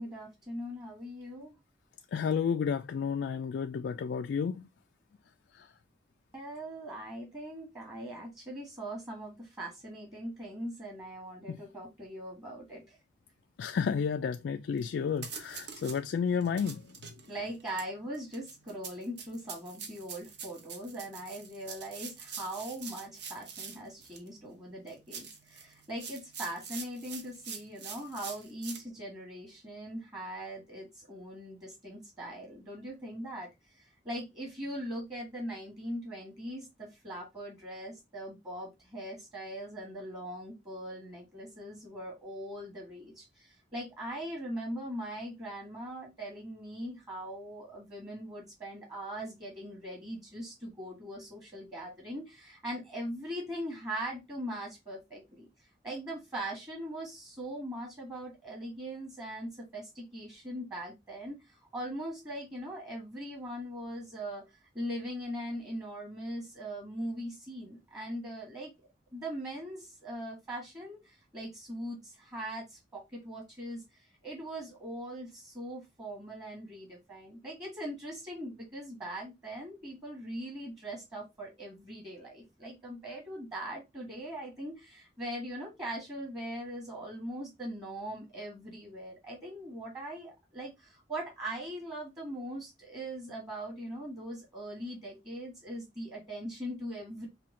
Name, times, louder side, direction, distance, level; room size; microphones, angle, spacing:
voice 1, 0.0-1.6 6.3-13.0 17.3-33.5 33.7-55.5 55.8-61.4 61.7-64.4 64.7-97.3, right 1 dB, 25° right, 1.4 m, -41 dB
voice 2, 2.1-4.7 5.5-5.7 11.5-11.6 13.6-17.0, left 6 dB, 75° left, 0.3 m, -31 dB
sound 1, 14.8-14.9 15.2-16.0 16.4-24.3 24.9-28.8, right 6 dB, 70° right, 1.0 m, -45 dB
5.8 x 2.3 x 3.6 m
head